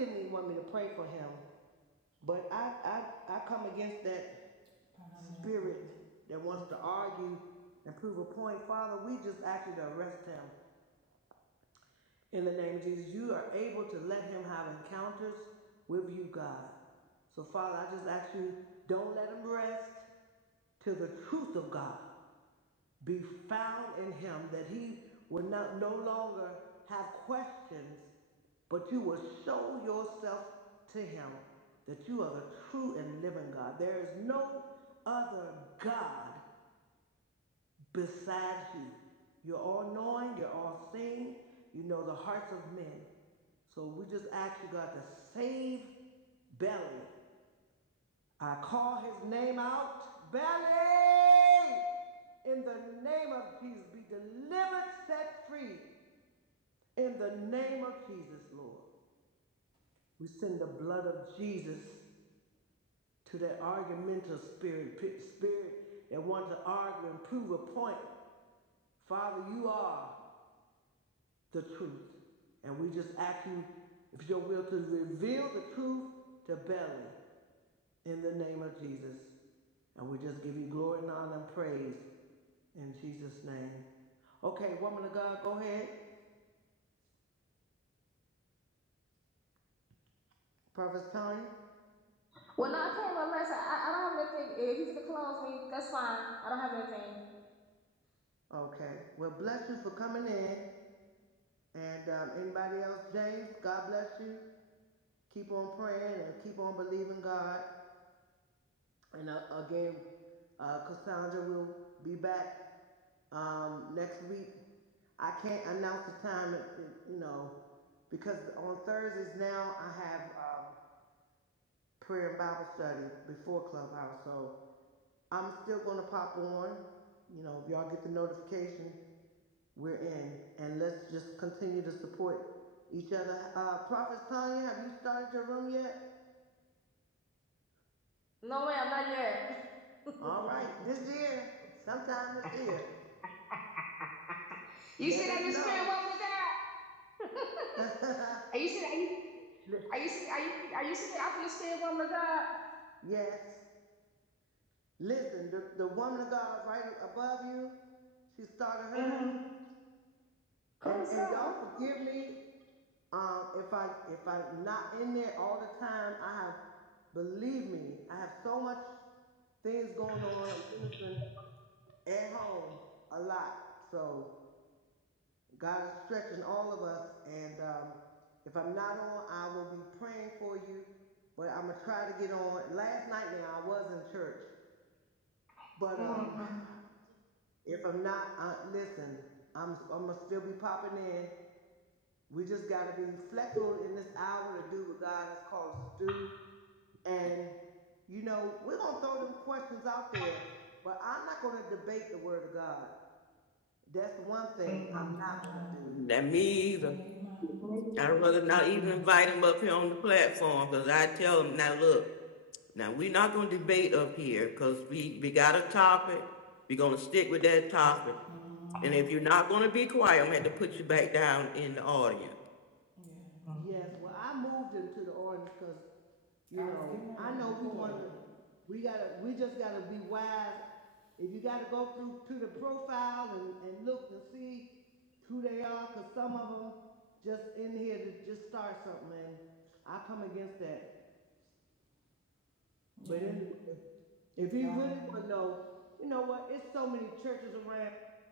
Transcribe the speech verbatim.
didn't want me to pray for him, but I, I, I come against that spirit that wants to argue and prove a point. Father, we just ask you to arrest him. In the name of Jesus, you are able to let him have encounters with you, God. So, Father, I just ask you, don't let him rest till the truth of God be found in him, that he will not, no longer have questions, but you will show yourself to him that you are the true and living God. There is no other God besides you. You're all-knowing, you're all-seeing, you know the hearts of men. So we just ask you, God, to save Belly. I call his name out. Belly! In the name of Jesus, be delivered, set free. In the name of Jesus, Lord. We send the blood of Jesus to that argumentative spirit, spirit that wants to argue and prove a point. Father, you are the truth. And we just ask you, if your will, to reveal the truth to Belly in the name of Jesus. And we just give you glory and honor and praise in Jesus' name. Okay, woman of God, go ahead. Prophet Tony? Well, no, I came up last. I, I don't have anything. If you can close me, that's fine. I don't have anything. Okay. Well, bless you for coming in. And um, anybody else, James, God bless you. Keep on praying and keep on believing God. And uh, again, uh, Cassandra will be back um, next week. I can't announce the time, you know, because on Thursdays now I have um, prayer and Bible study before Clubhouse. So I'm still going to pop on. You know, if y'all get the notification, we're in, and let's just continue to support each other. Uh, Prophet Tanya, have you started your room yet? No, ma'am, not yet. All right, this year, sometime this year. You see that, Miss Karen, what was that? Are you see that? Are you are you see are you are you see that? I'm the spirit woman of God. Yes. Listen, the, the woman of God right above you, she started her. Mm-hmm. And, and y'all forgive me um, if I if I'm not in there all the time. I have, believe me, I have so much things going on at home, a lot. So God is stretching all of us, and um, if I'm not on, I will be praying for you. But I'm gonna try to get on. Last night now I was in church, but um, if I'm not, uh, listen. I'm, I'm going to still be popping in. We just got to be flexible in this hour to do what God has called us to do. And, you know, we're going to throw them questions out there, but I'm not going to debate the Word of God. That's one thing I'm not going to do. That me either. I'd rather not even invite him up here on the platform, because I tell him, now look, now we're not going to debate up here, because we, we got a topic. We're going to stick with that topic. And if you're not going to be quiet, I'm going to have to put you back down in the audience. Yeah. Yes, well, I moved into the audience because, you know, I know we want to, we gotta, we just got to be wise. If you got to go through to the profile and, and look and see who they are, because some of them just in here to just start something, and I come against that. But in, if you really want to know, you know what, it's so many churches around.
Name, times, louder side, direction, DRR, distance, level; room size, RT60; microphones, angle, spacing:
voice 1, 0.0-1.4 2.2-4.3 5.2-5.9 6.3-7.4 7.8-10.5 12.3-15.4 15.9-16.7 17.4-18.5 18.9-20.1 20.8-22.1 23.0-25.0 25.3-26.6 26.9-28.0 28.7-30.5 30.9-31.4 31.9-34.6 35.1-36.4 37.9-39.0 39.4-41.3 41.7-43.0 43.8-45.9 46.6-47.1 48.4-51.8 52.4-55.8 57.0-58.8 60.2-62.0 63.3-65.7 66.1-68.0 69.1-70.1 71.5-72.0 72.6-73.7 74.1-76.0 76.5-77.1 78.0-79.2 80.0-82.0 82.7-83.8 84.2-85.9 90.7-91.5 98.5-100.7 101.7-104.4 105.3-107.6 109.1-110.0 110.6-111.7 112.0-112.5 113.3-114.5 115.2-117.5 118.1-120.7 122.0-124.5 125.3-126.8 127.3-129.0 129.8-132.4 132.9-135.9 140.2-141.5 141.8-142.8 145.0-145.9 147.8-148.4 149.7-149.9 153.0-153.6 155.0-157.7 158.4-159.2 160.8-162.4 163.1-166.6 167.1-168.9 169.6-171.2 172.1-172.8 173.1-173.5 173.9-174.3 175.6-178.0 178.5-180.8 181.4-184.4 185.8-186.8 187.7-189.2 189.5-191.3 192.3-196.3 197.0-197.5 198.1-200.4 200.8-202.9 203.9-206.0 223.5-225.8 226.5-228.1 228.7-230.7 231.2-234.6 235.2-236.7 237.2-239.4 239.9-240.9 243.1-243.8 244.4-245.6 246.0-247.9, right 4 dB, 85° right, 4 dB, 0.7 m, -37 dB
voice 2, 4.9-5.8 205.3-205.8 206.8-207.5 218.3-218.8 223.0-223.4 226.5-228.0 243.0-243.3 244.5-245.0, right 1 dB, 25° right, -5 dB, 2.4 m, -46 dB
voice 3, 92.3-97.2 138.4-139.6 140.1-140.3 143.2-143.6 144.0-144.4 144.6-146.5 147.2-147.8 148.5-149.1 149.9-152.4 158.9-159.3 160.8-161.9 170.1-171.3 185.6-185.7 186.0-186.5 193.5-193.6 200.2-200.3 204.7-205.1 207.4-208.2 208.5-209.0 223.4-223.7, equal, ahead, -3 dB, 1.1 m, -37 dB
voice 4, 205.8-207.0 208.0-212.1 212.8-216.2 216.7-218.1 218.8-222.3, left 5 dB, 80° left, 14 dB, 0.5 m, -28 dB
12.5 x 9.6 x 5.9 m, 1.5 s
head